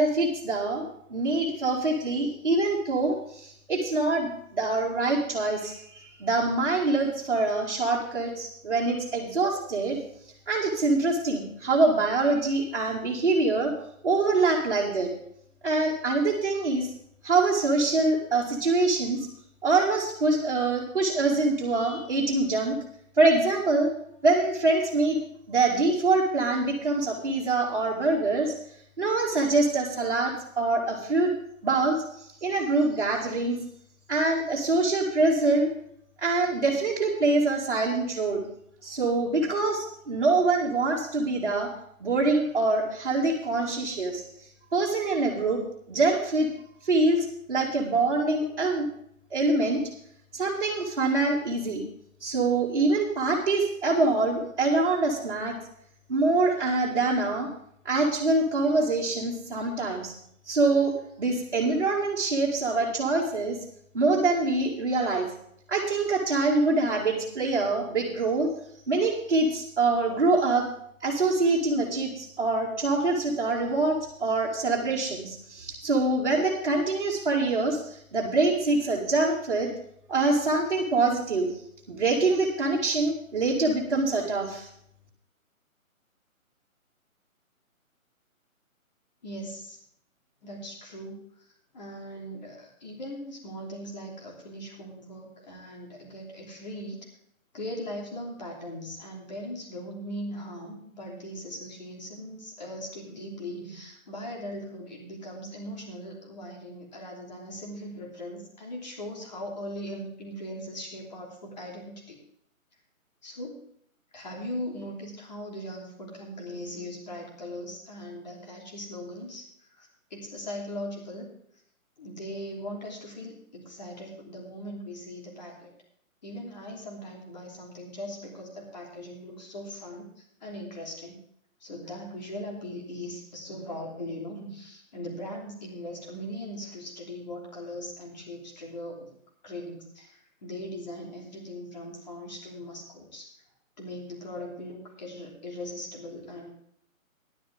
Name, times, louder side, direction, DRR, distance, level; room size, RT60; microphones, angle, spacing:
voice 1, 0.0-10.0 10.5-13.7 14.0-15.1 15.6-16.9 17.2-19.3 19.6-22.8 23.2-23.9 24.2-25.2 25.5-28.5 29.0-31.3 31.6-33.6 34.1-35.7 36.2-38.4 38.8-41.7 42.0-45.6 45.9-46.5 46.8-48.9 49.3-49.8 50.3-51.8 52.2-55.6 56.1-57.5 57.8-60.1 60.5-63.6 63.9-65.3 65.7-68.5 68.9-70.7 71.0-79.7 80.1-81.5 81.9-84.7, right 3 dB, 40° right, -5 dB, 2.3 m, -25 dB
voice 2, 89.2-89.8 90.4-91.2 91.7-97.1 97.5-112.2 113.2-113.6 114.1-121.3 122.0-125.7 126.2-131.2 131.6-139.1 139.4-143.3 143.8-146.5, equal, 30° left, -2 dB, 3.2 m, -39 dB
15.0 x 12.0 x 3.5 m, 0.69 s
hypercardioid pair, 180°, 42 cm